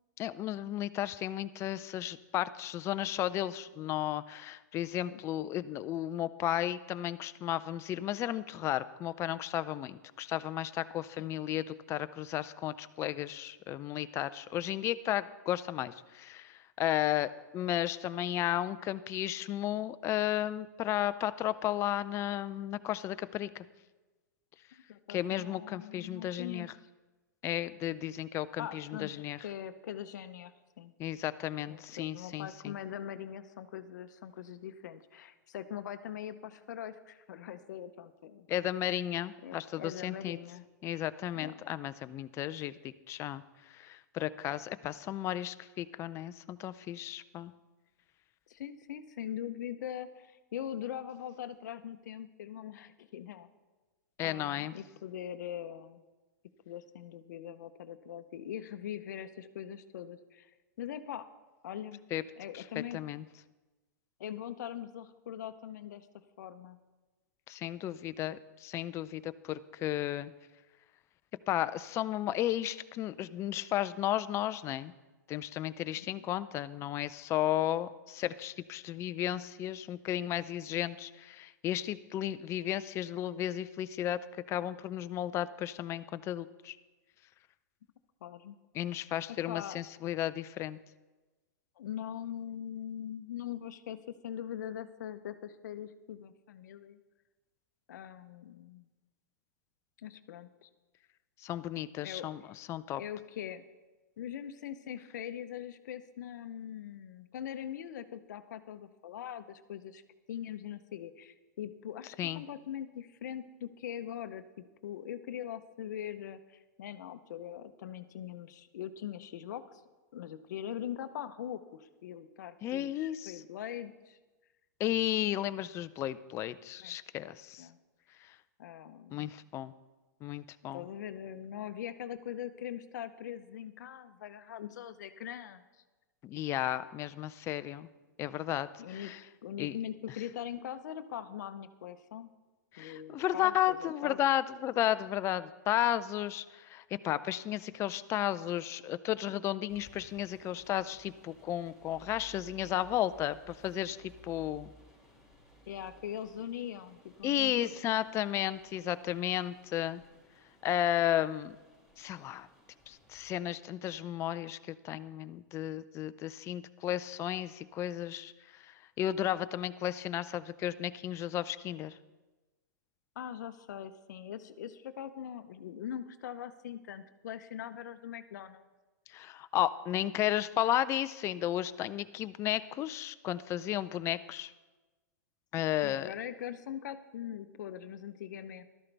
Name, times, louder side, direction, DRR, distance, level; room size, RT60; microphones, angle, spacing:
voice 1, 0.2-23.6 25.1-26.7 27.4-29.4 31.0-32.8 38.5-40.4 40.8-47.5 54.2-54.7 62.1-62.2 62.5-62.6 62.9-63.2 67.5-70.3 71.5-74.9 75.3-84.2 84.5-86.8 88.7-90.8 101.4-103.0 112.2-112.4 122.6-123.4 124.8-127.7 128.2-128.4 129.1-129.7 130.2-130.9 136.2-137.9 138.2-139.2 139.6-139.8 142.7-154.0 154.2-154.7 157.2-160.0 160.6-161.6 162.0-162.5 162.9-172.0 179.1-184.5 185.5-186.1, left 13 dB, 25° left, 14 dB, 0.4 m, -34 dB
voice 2, 24.7-26.7 28.6-30.9 31.7-38.5 39.4-40.7 41.3-41.5 48.5-53.5 54.2-56.0 56.7-60.5 60.8-61.3 61.6-62.0 62.4-63.0 64.2-66.1 66.4-66.8 76.0-76.1 88.2-88.6 89.4-89.8 91.8-97.0 97.9-98.9 100.0-100.7 102.0-102.3 103.0-103.6 104.2-110.0 110.3-119.8 120.1-124.2 126.8-127.0 127.6-127.8 128.6-129.4 130.7-135.6 138.8-139.1 139.4-142.3 142.8-144.2 155.7-157.7 173.2-178.7 185.8-188.6, left 10 dB, 65° left, 11 dB, 0.7 m, -42 dB
sound 1, 149.7-163.3, right 1 dB, 5° right, 3.2 m, -60 dB
13.5 x 12.5 x 3.4 m, 1.2 s
hypercardioid pair, 125°, 10 cm